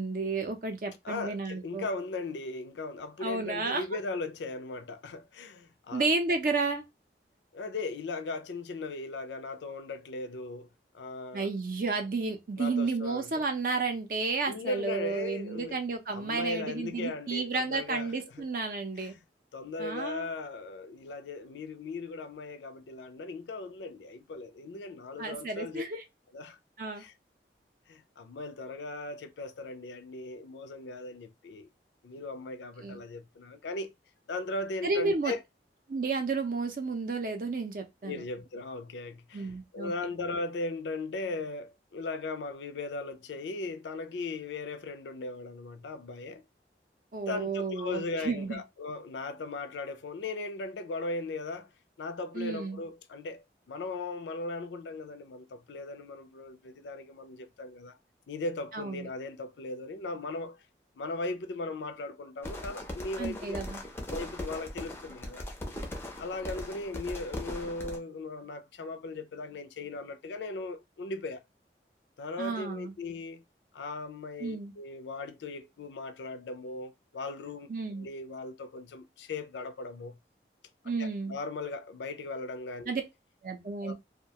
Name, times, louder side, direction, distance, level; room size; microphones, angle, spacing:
voice 1, 0.0-1.9 3.2-3.9 5.9-6.8 11.3-19.1 19.8-20.3 25.2-26.0 26.8-27.0 32.8-33.0 34.8-35.3 35.9-38.2 39.3-39.9 47.1-48.6 52.3-52.8 58.7-59.1 63.2-63.8 72.4-72.9 74.4-74.7 77.7-78.1 80.8-81.4 82.9-83.0 83.4-83.9, right 3 dB, 50° right, 0.5 m, -32 dB
voice 2, 1.0-6.1 7.5-10.7 10.9-11.5 12.6-13.4 14.5-15.8 16.1-18.5 19.0-19.2 19.5-25.8 26.3-26.6 27.0-27.1 27.9-31.7 32.0-33.9 34.3-35.4 38.0-39.5 39.7-46.4 47.3-51.7 52.0-58.0 58.3-60.6 61.0-63.6 64.1-65.4 66.2-71.4 72.2-73.4 73.7-77.7 78.0-80.2 81.0-82.9 83.8-83.9, left 3 dB, 85° left, 0.4 m, -38 dB
sound 1, 62.4-68.0, left 1 dB, 15° left, 0.4 m, -39 dB
2.3 x 2.2 x 2.8 m
head